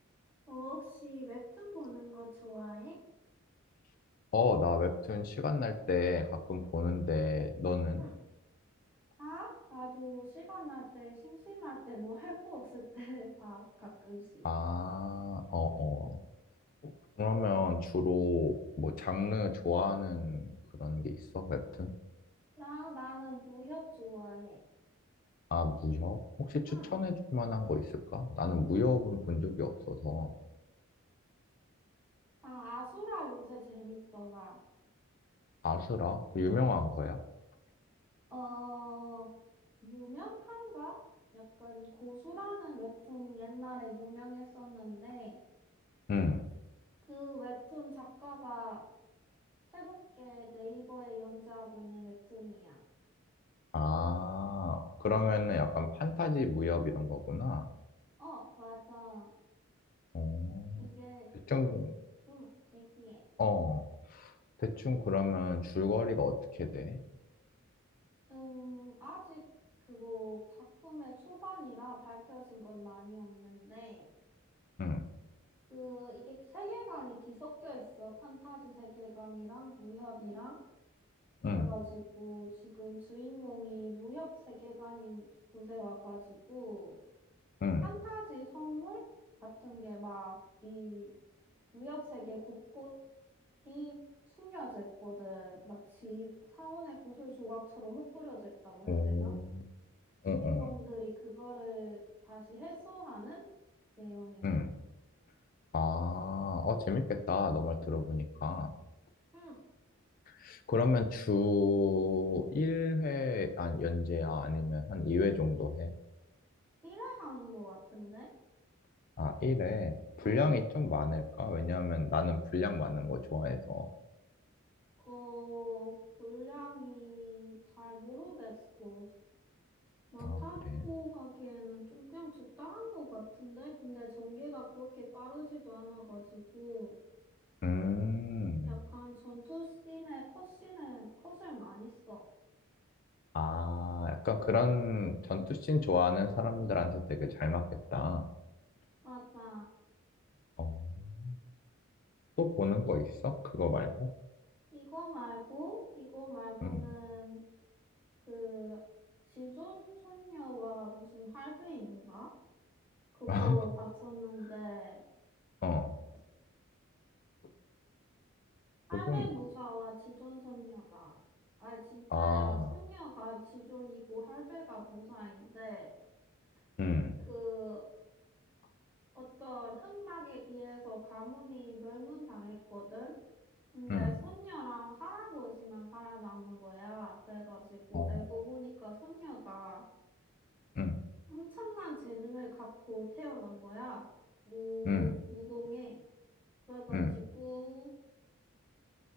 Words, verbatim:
어, 혹시 웹툰 보는 거 좋아해? 어, 나 웹툰 시간 날 때 가끔 보는데, 너는? 아, 나도 시간 날 때, 심심할 때, 뭐 할 거 없을 때 봐, 가끔씩. 아, 어, 어. 그러면 주로 뭐 장르 좋아하는 그런 게 있어? 웹툰? 나, 나는 무협 좋아해. 아, 무협? 혹시 응. 추천해 줄 만한 거 있을까? 나는 무협은 본 적이 없어서. 아, 아수라 요새 재밌더라. 아수라? 유명한 거야? 어, 유명한가? 약간 고수라는 웹툰 옛날에 유명했었는데, 응. 그 웹툰 작가가 새롭게 네이버에 연재하고 있는 웹툰이야. 아, 그러면은 약간 판타지 무협 이런 거구나. 어, 맞아. 어, 이게, 대충, 응, 얘기해. 어, 대충 그러면 줄거리가 어떻게 돼? 음, 아직 그거 작품의 초반이라 밝혀진 건 많이 없는데, 응. 그, 이게 세계관이 뒤섞여 있어. 판타지 세계관이랑 무협이랑. 응. 그래가지고 지금 주인공이 무협 세계관인 곳에 와가지고, 응. 판타지 선물 같은 게 막 이 무협 세계 곳곳이 숨겨져 있거든. 마치 사원의 구슬 조각처럼 흩뿌려져 있다고 해야 되나? 오, 응, 응, 주인공들이 그거를 다시 해소하는 내용이야. 응. 아, 어, 재밌겠다. 너 말 들어보니까. 응, 그러면 주 일 회 안 연재야? 아니면 한 이 회 정도 해? 일 회 하는 것 같은데? 아, 일 회. 분량이 좀 많을까? 왜냐하면 나는 분량 많은 거 좋아해서. 어, 분량이 잘 모르겠어. 아, 그래? 많다고 하기에는 좀 그냥 적당한 것 같은데? 근데 전개가 그렇게 빠르지도 않아가지고 음, 약간 전투 씬에 컷씬에 컷을 많이 써. 아, 약간 그런 전투씬 좋아하는 사람들한테 되게 잘 맞겠다. 맞아. 어, 또 보는 거 있어? 그거 말고? 이거 말고, 이거 음. 말고는 그 지존 손녀와 무슨 할배인가? 그거 봤었는데 어, 할배 그건, 무사와 지존 손녀가 아 진짜 아, 손녀가 지존이고 할배가 무사인데 음, 그 어떤 흑막에 의해서 가문이 멸문당했거든. 근데 음, 손녀랑 할아버지만 살아남은 거야. 그래가지고 어, 알고 보니까 손녀가 음, 엄청난 재능을 갖고 태어난 거야. 무, 음, 무공해. 음, 그래가지고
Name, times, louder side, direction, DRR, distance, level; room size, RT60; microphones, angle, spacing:
voice 1, 0.5-3.0 8.0-8.1 9.2-14.4 22.6-24.6 26.7-26.9 32.4-34.6 38.3-39.3 39.8-41.0 41.3-45.4 47.1-48.8 49.7-52.8 58.2-59.3 60.8-61.3 62.3-62.5 62.7-63.2 68.3-69.4 69.9-74.1 75.7-80.6 81.5-85.3 85.5-86.9 87.8-89.0 89.4-90.3 90.6-91.1 91.7-92.9 93.6-99.3 100.3-103.4 104.0-104.6 109.3-109.6 116.8-118.3 120.2-120.6 125.0-125.9 126.2-129.1 130.1-136.9 138.7-142.2 149.0-149.7 154.7-157.4 158.3-158.8 159.3-162.3 163.2-165.0 168.9-171.1 171.6-175.9 177.3-177.8 179.1-183.1 183.7-189.8 191.3-194.0 194.5-196.0 196.7-197.9, equal, 10° right, -6 dB, 1.1 m, -45 dB
voice 2, 4.3-8.1 14.4-16.2 16.8-21.9 25.5-27.9 28.1-30.3 35.6-37.2 46.1-46.4 53.7-57.6 60.1-60.9 61.5-61.9 63.4-63.8 64.1-64.3 64.6-67.0 74.8-75.0 81.4-81.7 87.6-87.9 98.9-99.6 100.2-100.7 104.4-104.7 105.7-108.7 110.4-115.9 119.2-123.9 130.2-130.4 130.7-130.9 137.6-138.8 143.3-147.6 147.9-148.3 150.6-151.4 152.4-154.1 156.6-156.8 163.3-163.6 165.6-165.9 168.9-169.3 172.1-172.7 176.8-177.2 183.9-184.1 187.9-188.2 190.8-191.0 194.8-195.1 196.9-197.1, left 4 dB, 40° left, 8 dB, 0.3 m, -32 dB
4.6 x 3.9 x 2.6 m, 0.94 s
head